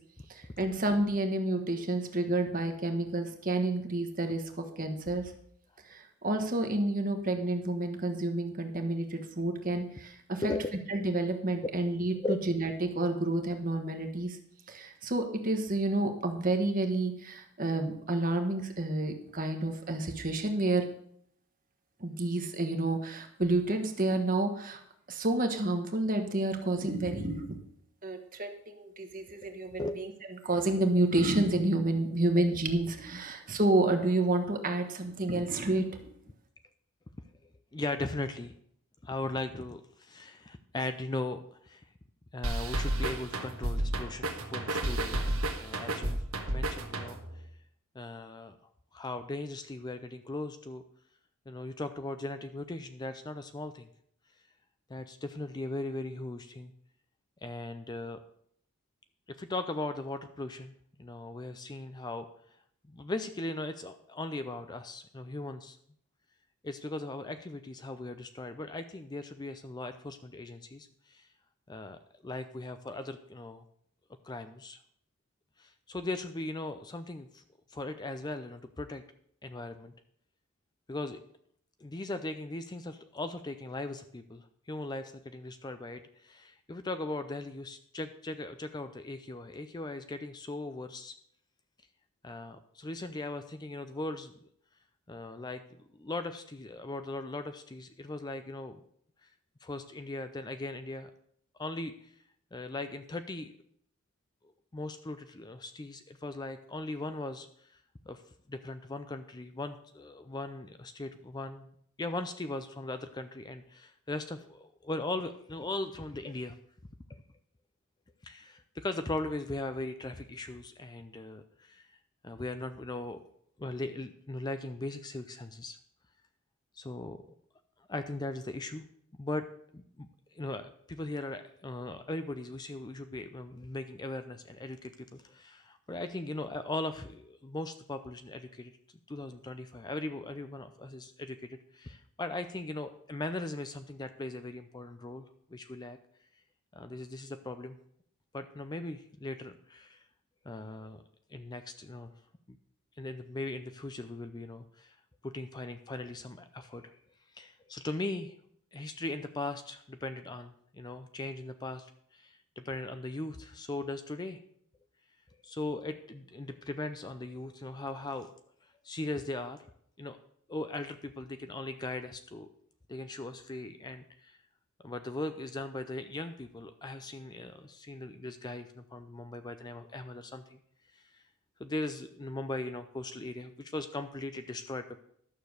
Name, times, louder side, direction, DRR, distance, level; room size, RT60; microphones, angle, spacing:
voice 1, 0.6-5.3 5.9-10.5 10.9-12.1 12.5-14.4 14.7-20.8 22.0-24.8 25.1-27.6 28.0-30.1 30.4-35.8, right 2 dB, 40° right, 5 dB, 1.3 m, -29 dB
voice 2, 10.4-10.8 11.6-11.7 12.1-12.5 29.8-30.0 37.7-38.5 39.0-41.8 42.3-45.3 45.6-46.2 46.5-47.4 47.9-48.6 48.9-50.8 51.5-53.9 54.9-56.7 57.4-58.2 59.4-60.7 61.0-62.3 62.9-65.8 66.6-71.3 71.7-73.6 74.2-74.8 75.6-77.4 77.7-79.0 79.4-79.9 80.9-81.2 81.8-91.1 92.2-94.3 95.1-95.6 95.9-98.8 99.2-99.3 99.6-101.1 101.6-102.1 102.5-103.5 104.7-107.5 108.1-108.2 108.5-111.7 112.0-116.6 117.1-117.2 118.2-122.0 122.2-123.2 123.6-125.8 126.8-127.2 127.9-128.9 129.2-129.4 129.7-130.1 130.3-138.7 139.1-145.3 145.5-146.0 146.7-147.8 148.3-150.0 150.5-151.0 151.3-152.1 152.5-152.6 153.0-155.0 155.2-156.9 157.3-158.4 158.7-164.4 165.4-168.3 168.6-169.6 170.0-170.2 170.5-172.5 172.9-174.4 174.8-180.6 180.9-181.2 181.6-185.0, left 2 dB, 20° left, 9 dB, 0.4 m, -39 dB
sound 1, 42.4-47.4, right 1 dB, 70° right, 1.4 m, -32 dB
12.0 x 6.7 x 6.5 m, 0.68 s
head